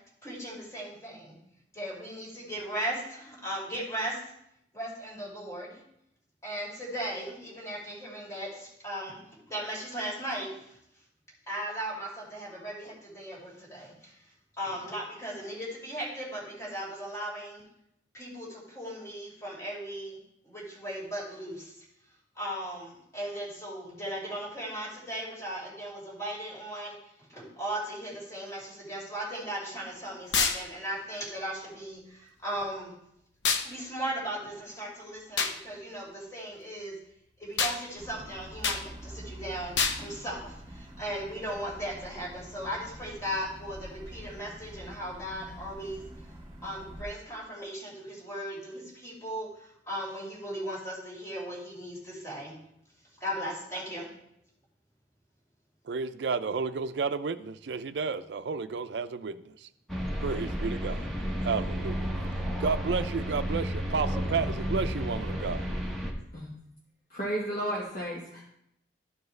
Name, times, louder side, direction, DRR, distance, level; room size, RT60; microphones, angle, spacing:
voice 1, 0.2-1.3 1.7-4.2 4.7-5.8 6.4-10.7 11.5-14.1 14.6-17.7 18.1-20.2 20.4-21.8 22.4-32.9 33.6-36.9 37.4-46.0 46.6-52.5 53.2-54.1, right 1 dB, 15° left, -5 dB, 2.6 m, -37 dB
sound 1, 30.3-30.6 33.4-33.7 35.4-35.6 37.6-37.8 38.6-38.8 39.8-40.0, left 5 dB, 90° left, 0.8 m, -26 dB
sound 2, 37.9-47.0, right 1 dB, 30° right, 1.8 m, -46 dB
voice 2, 55.9-59.7 60.2-61.1 61.4-62.1 62.6-65.7, right 5 dB, 70° right, 12 dB, 0.4 m, -32 dB
sound 3, 59.9-66.1, equal, ahead, 1.0 m, -32 dB
voice 3, 67.1-68.4, right 1 dB, 50° left, -5 dB, 1.4 m, -33 dB
14.0 x 4.7 x 3.2 m, 0.77 s
head